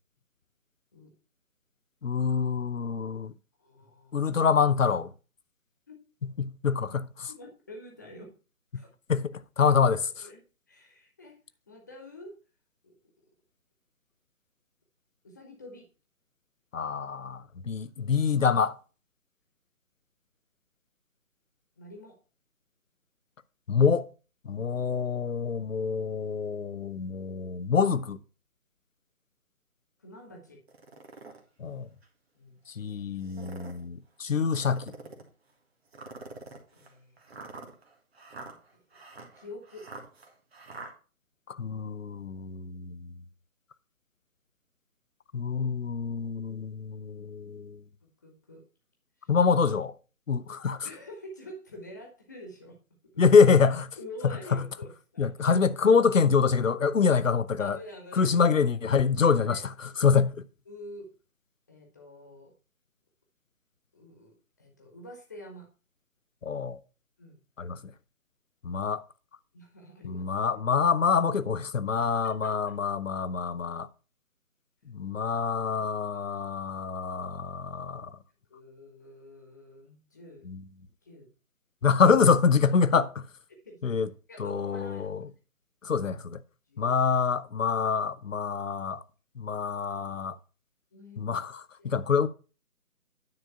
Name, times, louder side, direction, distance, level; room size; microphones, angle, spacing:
voice 1, 2.0-3.3 4.1-5.1 6.2-7.3 8.7-8.8 9.1-10.1 16.7-18.8 23.7-24.1 24.4-28.2 31.6-31.9 32.7-34.9 41.5-43.1 45.3-47.8 49.3-49.9 50.3-50.9 53.2-54.0 54.2-54.7 55.2-57.8 58.1-60.4 66.4-66.8 67.6-67.9 68.6-69.0 70.0-73.9 74.9-78.2 80.4-80.6 81.8-83.1 83.8-84.1 84.4-85.3 85.8-86.4 86.8-89.0 89.4-90.4 91.2-92.3, left 6 dB, 60° left, 0.7 m, -26 dB
voice 2, 3.6-4.3 5.9-6.0 7.3-8.3 8.7-8.9 9.6-9.7 10.2-10.4 10.7-11.4 11.7-12.3 12.8-12.9 15.2-15.9 17.7-17.8 21.8-22.2 30.0-30.6 32.3-32.6 36.7-37.4 39.4-39.9 48.2-48.6 50.8-52.7 54.0-55.3 57.6-58.3 59.5-59.7 60.7-61.1 61.7-62.5 63.9-65.7 67.2-67.4 69.5-70.2 72.2-72.5 75.2-75.4 78.5-80.5 81.0-81.3 83.5-83.8 84.3-85.1 86.7-87.0 90.9-91.4 91.8-91.9, left 1 dB, 10° left, 0.9 m, -47 dB
sound 1, 30.7-31.4 32.0-32.1 33.1-33.8 34.5-35.3 35.9-40.9, right 3 dB, 45° right, 1.8 m, -45 dB
9.7 x 4.5 x 5.7 m
figure-of-eight pair, 150°, 44 cm